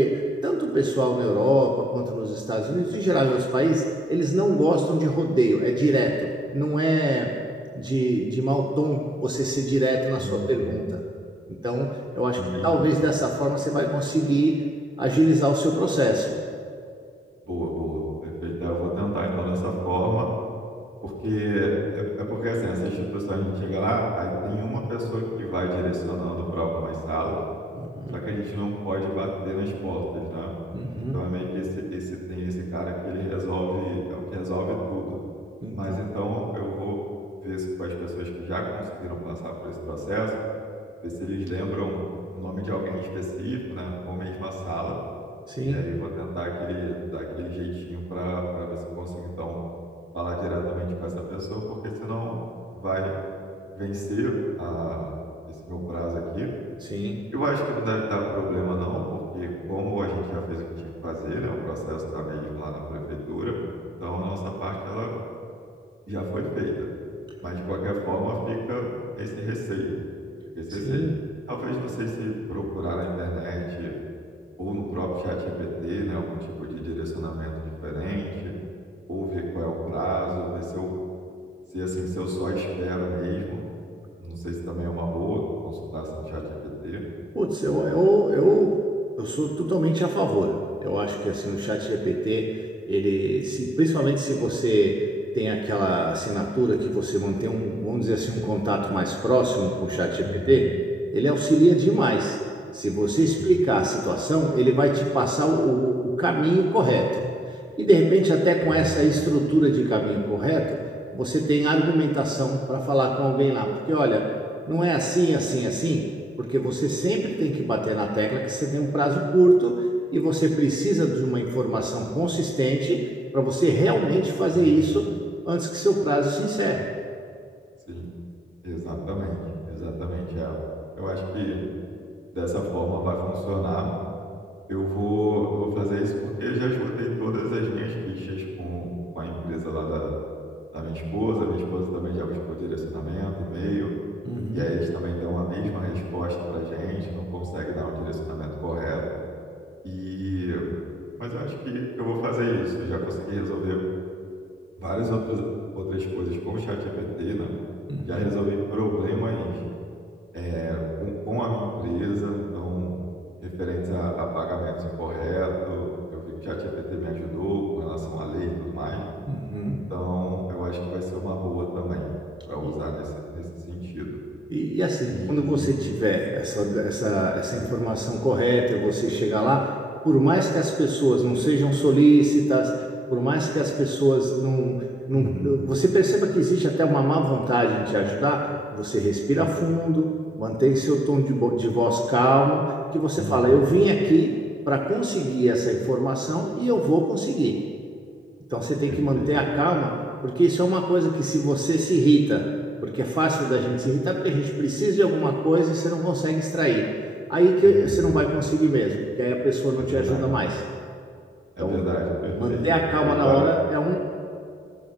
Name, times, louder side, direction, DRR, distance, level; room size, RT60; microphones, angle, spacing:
voice 1, 0.0-7.3 7.7-11.0 11.6-14.6 15.0-16.3 27.7-28.2 30.7-31.2 35.6-36.0 45.5-45.8 56.9-57.2 70.7-71.1 87.3-88.8 89.2-95.1 95.3-100.7 101.1-102.4 102.7-110.8 111.1-114.2 114.7-116.0 116.4-125.1 125.5-126.9 144.2-144.7 157.9-158.3 169.3-169.8 172.6-172.7 174.5-179.8 180.0-190.1 190.4-194.3 194.7-197.6 198.5-199.9 200.2-202.4 202.8-206.8 207.3-210.6 211.6-211.8 212.4-214.0, right 1 dB, 20° right, 0 dB, 1.5 m, -22 dB
voice 2, 10.2-10.8 12.4-12.9 17.4-20.3 21.0-27.4 28.1-30.5 31.0-35.2 35.7-37.0 37.4-40.3 41.0-42.0 42.3-45.0 45.6-49.6 50.1-52.4 52.7-53.1 53.7-55.1 55.5-56.5 57.3-63.6 64.0-65.2 66.1-66.9 67.4-69.9 70.5-71.0 71.5-73.9 74.6-78.5 79.1-80.9 81.7-83.7 84.2-87.0 100.2-100.6 103.4-103.5 108.7-109.1 124.5-125.0 127.9-128.1 128.6-129.4 129.7-130.6 131.0-131.6 132.3-133.9 134.7-140.1 140.7-143.9 144.5-149.2 149.8-150.7 151.2-153.8 154.8-155.4 155.7-157.5 158.1-159.6 160.3-162.9 163.4-169.0 169.7-172.1 172.5-174.2 175.1-175.7 185.1-185.5 189.4-189.5 193.2-193.5 198.9-199.3 207.6-208.3 209.8-210.3 211.6-212.7 213.0-213.4, equal, 65° right, -5 dB, 4.6 m, -29 dB
14.5 x 14.0 x 6.0 m, 2.4 s
wide cardioid pair, 70°, 20 cm